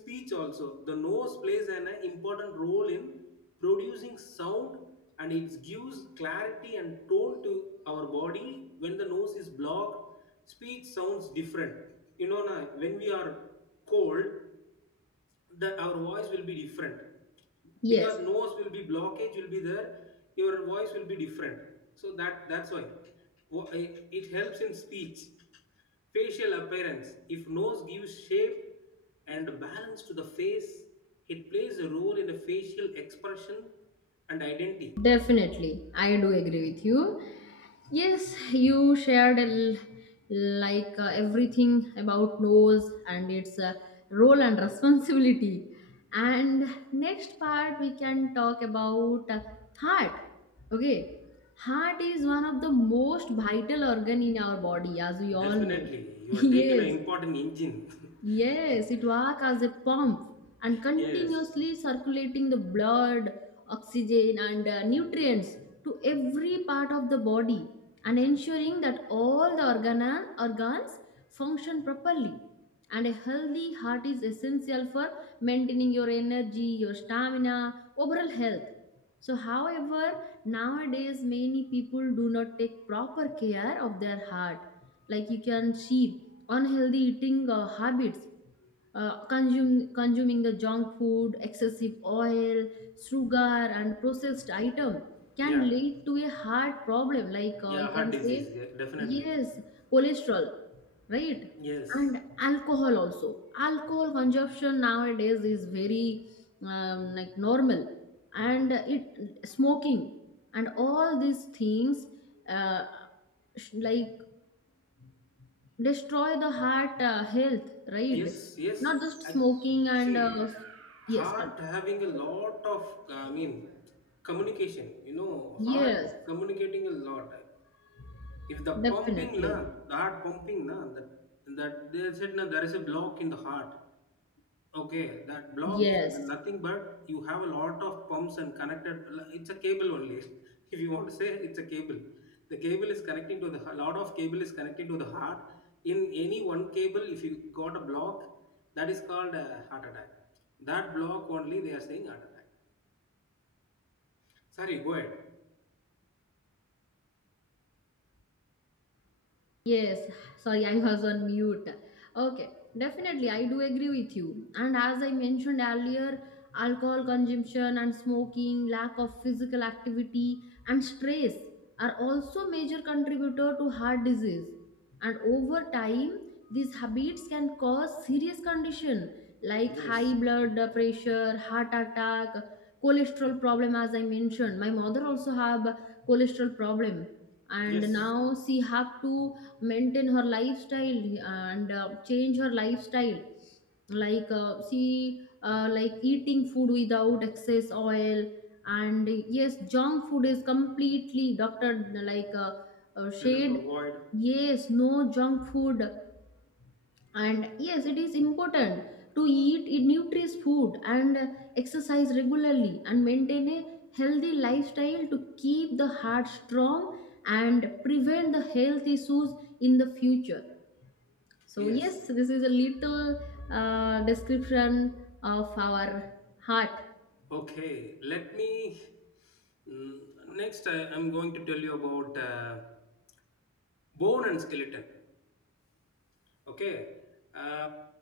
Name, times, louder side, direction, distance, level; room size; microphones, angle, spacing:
voice 1, 0.0-3.2 3.6-4.8 5.2-10.0 10.6-11.8 12.2-13.4 13.9-14.3 15.5-17.0 17.8-19.9 20.4-21.6 22.0-22.9 23.5-25.3 26.1-28.6 29.3-30.7 31.3-33.7 34.3-34.9 55.4-58.4 58.7-58.8 60.7-61.3 95.4-95.7 97.7-99.3 101.6-102.0 118.1-118.9 119.2-119.4 120.1-120.4 121.1-123.6 124.2-126.0 126.3-127.4 128.5-131.1 131.5-133.7 134.7-140.3 140.7-142.0 142.5-145.4 145.8-148.2 148.8-150.1 150.6-152.3 154.6-155.2 179.7-180.0 187.7-188.0 203.2-204.0 221.6-221.8 227.3-228.9 229.7-232.6 233.9-234.9 236.5-236.9 237.3-237.7, left 2 dB, 90° left, 2.7 m, -34 dB
voice 2, 35.0-39.8 40.3-43.8 44.1-45.6 46.1-49.5 49.8-50.1 50.7-51.0 51.6-55.9 56.3-56.9 58.2-60.2 60.6-63.4 63.7-65.5 65.8-67.7 68.0-70.9 71.4-72.4 72.9-75.1 75.4-78.6 79.2-84.6 85.1-86.1 86.5-88.2 88.9-92.7 93.0-95.0 95.4-98.4 99.0-99.5 99.9-100.5 101.1-101.5 101.9-106.2 106.6-107.8 108.3-110.1 110.5-112.0 112.5-113.1 113.5-114.1 115.8-118.2 118.8-120.5 121.1-121.5 125.6-126.1 128.1-128.2 128.8-129.6 135.7-136.1 159.7-162.5 162.7-166.2 166.5-170.4 170.6-171.3 171.8-174.5 175.0-176.2 176.5-179.1 179.4-182.4 182.8-185.8 186.0-187.1 187.5-193.2 193.9-198.3 198.6-202.5 203.0-203.6 204.1-205.9 207.1-208.8 209.2-213.6 213.9-216.9 217.2-219.3 219.6-220.4 221.6-224.9 225.2-226.1 226.4-226.7, left 2 dB, 55° left, 1.2 m, -28 dB
sound 1, 118.7-124.3, right 4 dB, 85° right, 3.9 m, -51 dB
29.5 x 27.0 x 5.4 m
head